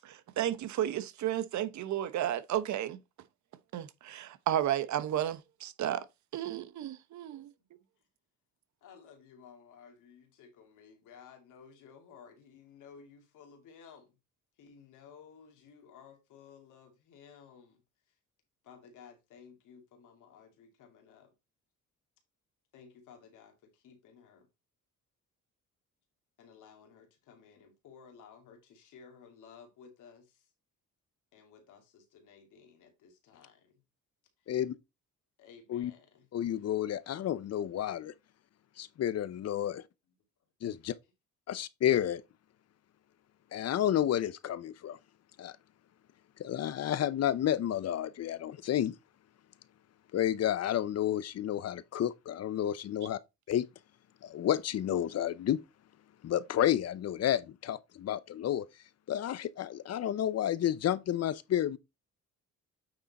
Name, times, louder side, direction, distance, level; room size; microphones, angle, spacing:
voice 1, 0.0-3.0 3.7-6.1 6.3-7.5, right 11 dB, 70° right, 0.9 m, -33 dB
voice 2, 8.8-14.2 14.6-17.8 18.6-21.3 22.7-24.5 26.4-30.5 31.3-33.8 34.4-34.5 35.4-36.7, left 6 dB, 85° left, 2.4 m, -56 dB
voice 3, 36.3-38.1 38.8-39.8 40.6-40.9 41.5-42.2 43.5-45.0 45.4-45.5 46.4-48.9 50.1-53.2 53.5-53.7 54.2-55.6 56.2-58.7 59.1-61.8, left 11 dB, 55° left, 0.7 m, -31 dB
9.0 x 3.8 x 4.1 m
cardioid pair, 90°, 30 cm